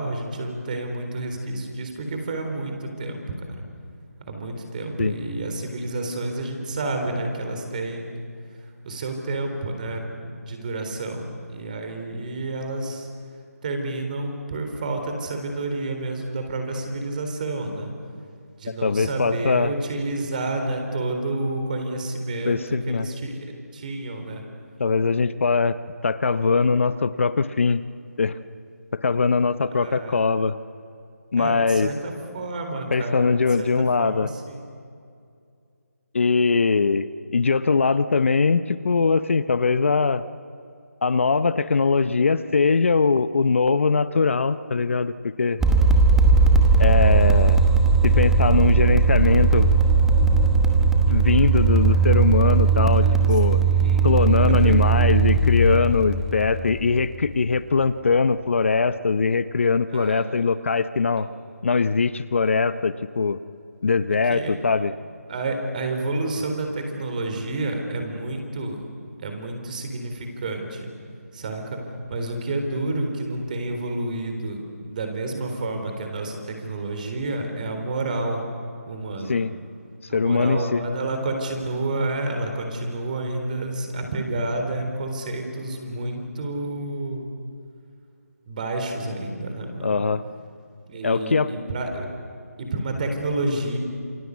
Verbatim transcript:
A gente não tem muito resquício disso porque foi há muito tempo, cara. Há muito tempo. Sim. E as civilizações a gente sabe, né, que elas têm o seu tempo, né, de duração. E aí elas terminam por falta de sabedoria mesmo da própria civilização, né? De não Talvez saber faça utilizar, né, todo o conhecimento esse, que né? eles ti- tinham, né? Talvez a gente possa estar cavando o nosso próprio fim, tá cavando a nossa própria cova. É, de Mas certa forma, pensando cara, de, de um de um certa forma, lado. sim. E, e de outro lado também, tipo, assim, talvez a, a nova tecnologia seja o, o novo natural, tá ligado? Porque é, se pensar num gerenciamento vindo do, do ser humano e tal, tipo, clonando animais e criando espécies e, re- e replantando florestas e recriando florestas em locais que não, não existe floresta, tipo, É deserto, que sabe? a, a evolução da tecnologia é muito, é muito significante, saca? Mas o que é duro que não tem evoluído da mesma forma que a nossa tecnologia é a moral humana. Sim, A ser humano em moral si. humana ela continua, ela continua ainda apegada em conceitos muito baixos ainda, né, mano? Aham. É o que a... E, e para e para uma tecnologia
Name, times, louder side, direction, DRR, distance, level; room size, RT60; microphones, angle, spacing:
voice 1, 0.0-3.7 4.3-8.2 8.8-13.1 13.6-17.9 18.6-22.6 22.9-23.4 23.7-24.4 29.8-30.2 31.3-33.7 34.0-34.6 53.0-53.3 53.6-54.0 54.6-54.7 59.9-60.2 61.2-61.3 64.3-64.5 65.3-68.8 69.2-70.9 71.3-78.4 78.9-79.4 80.1-87.3 88.5-89.9 90.9-92.1 92.6-93.8, right 2 dB, 30° right, 4 dB, 4.0 m, -29 dB
voice 2, 18.8-19.7 22.5-23.1 24.8-27.8 28.2-28.4 29.0-30.6 31.3-31.9 32.9-34.3 36.1-37.1 37.3-40.2 41.0-45.6 46.8-47.6 48.0-49.7 51.1-53.6 54.0-61.3 61.6-63.4 63.8-64.9 79.3-79.5 80.1-80.8 89.8-90.2 91.0-91.5, left 4 dB, 50° left, 14 dB, 0.8 m, -21 dB
sound 1, 45.6-57.3, right 4 dB, 5° right, 1.0 m, -18 dB
28.0 x 24.5 x 8.4 m, 2.4 s
figure-of-eight pair, 165°, 9 cm